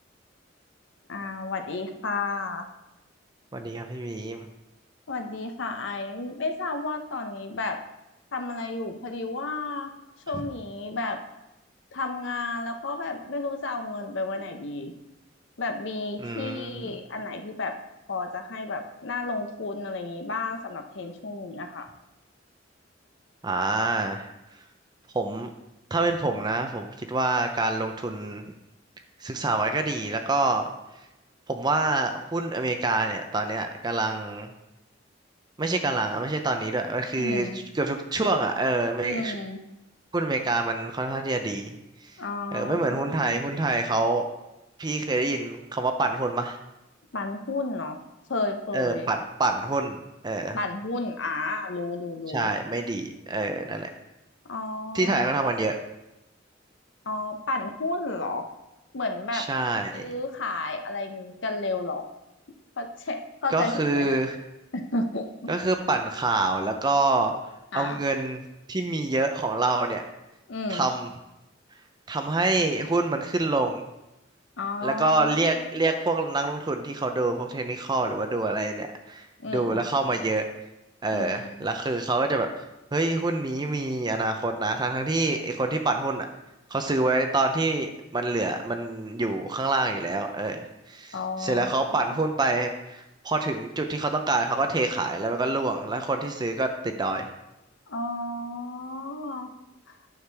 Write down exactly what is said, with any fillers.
อ่าสวัสดีค่ะสวัสดีครับพี่บีมสวัสดีค่ะไอซ์ไม่ทราบว่าตอนนี้แบบทำอะไรอยู่พอดีว่าช่วงนี้แบบทำงานแล้วก็แบบไม่รู้จะเอาเงินไปไว้ไหนดีแบบมีอืที่มอันไหนที่แบบพอจะให้แบบน่าลงทุนอะไรอย่างนี้บ้างสำหรับเทรนด์ช่วงนี้นะคะอ่าผมถ้าเป็นผมนะผมคิดว่าการลงทุนศึกษาไว้ก็ดีแล้วก็ผมว่าหุ้นอเมริกาเนี่ยตอนเนี้ยกำลังไม่ใช่กำลังอะไม่ใช่ตอนนี้ด้วยมันคืออืมเกือบทุกช่วงอ่ะเอออเมอืริมหุ้นอเมริกามันค่อนข้างที่จะดีอ๋เออไม่เหมืออนหุ้นไทยหุ้นไทยเขาพี่เคยได้ยินคำว่าปั่นหุ้นปะปั่นหุ้นเนาะเคยเคเออยปั่นปั่นหุ้นเออปั่นหุ้นอ่ารู้รู้รู้ใช่ไม่ดีเออนั่นแหละอ๋ที่ไทยอ ก็ทำกันเยอะอ๋อปั่นหุ้นเหรอเหมือนแบบใช่ ซื้อขายอะไรกันเร็วเหรอเข้าใจเข้าใจถูก็คือ กไหม ก็คือปั่นข่าวแล้วก็อ่เอาเงินาที่มีเยอะของเราเนี่ยอืมทำทำให้หุ้นมันขึ้นลงอ๋แล้วก็อเรียกเรียกพวกนักลงทุนที่เขาดูพวกเทคนิคอลหรือว่าดูอะไรเนี่ยอืดูแล้วเข้ามมาเยอะเอออืมแล้วคือเขาก็จะแบบเฮ้ยหุ้นนี้มีอนาคตนะทั้งทั้งที่ไอ้คนที่ปั่นหุ้นอ่ะเขาซื้อไว้ตอนที่มันเหลือมันอยู่ข้างล่างอยู่แล้วเอออ๋เสร็จแล้วเขาอปั่นหุ้นไปพอถึงจุดที่เขาต้องการเขาก็เทขายแล้วมันก็ร่วงแล้วคนที่ซื้อก็ติดดอยอ๋อ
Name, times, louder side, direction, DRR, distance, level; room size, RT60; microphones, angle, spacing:
voice 1, 1.1-2.7 5.1-7.8 8.3-9.9 10.3-11.2 11.9-14.9 15.6-17.8 18.1-21.9 37.2-37.6 39.0-39.6 42.2-43.4 47.1-48.0 48.3-49.1 50.5-52.5 54.4-55.3 57.0-58.5 58.9-59.5 59.9-62.0 62.8-64.1 64.7-65.6 67.7-68.0 70.5-70.9 74.6-75.7 79.4-79.9 81.1-81.7 91.1-91.8 97.9-99.5 99.9-100.0, left 3 dB, 70° left, 6 dB, 0.8 m, -32 dB
voice 2, 3.5-4.5 16.2-16.8 23.4-24.3 25.1-25.5 25.9-28.4 29.2-30.7 31.5-34.5 35.6-37.5 37.7-39.4 40.1-41.8 42.5-44.3 44.8-46.6 48.7-50.0 50.2-50.6 52.3-53.9 54.9-55.7 59.3-60.1 63.5-64.4 65.5-67.3 67.7-68.4 68.7-70.0 70.7-71.1 72.1-73.8 74.8-79.3 79.5-80.4 81.0-82.5 82.9-86.3 86.7-97.3, right 2 dB, 20° right, 6 dB, 0.5 m, -26 dB
9.6 x 6.4 x 3.4 m, 0.94 s
head